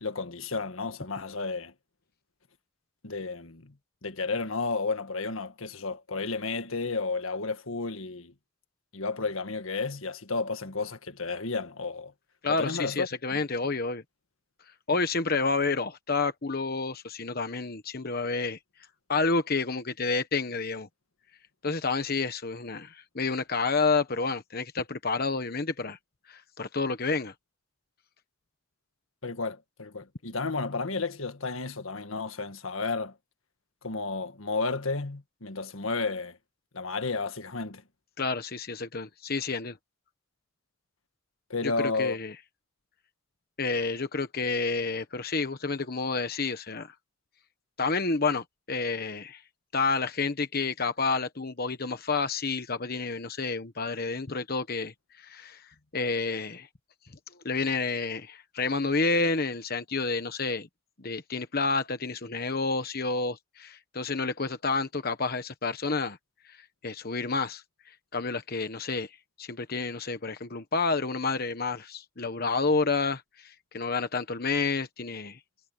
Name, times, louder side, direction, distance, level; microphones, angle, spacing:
voice 1, 0.0-1.7 3.0-3.7 4.0-8.3 8.9-12.1 12.5-13.1 29.2-33.1 33.8-36.4 36.7-37.8 41.5-42.2, left 3 dB, 85° left, 1.8 m, -32 dB
voice 2, 12.4-14.0 14.9-18.6 19.1-20.9 21.6-26.0 26.3-27.3 38.2-39.8 41.6-42.3 43.6-46.9 47.8-49.4 49.7-55.6 55.9-56.7 57.4-60.7 61.0-66.2 66.5-66.6 66.8-67.6 68.1-69.1 69.4-75.4, left 4 dB, 45° left, 1.2 m, -29 dB
head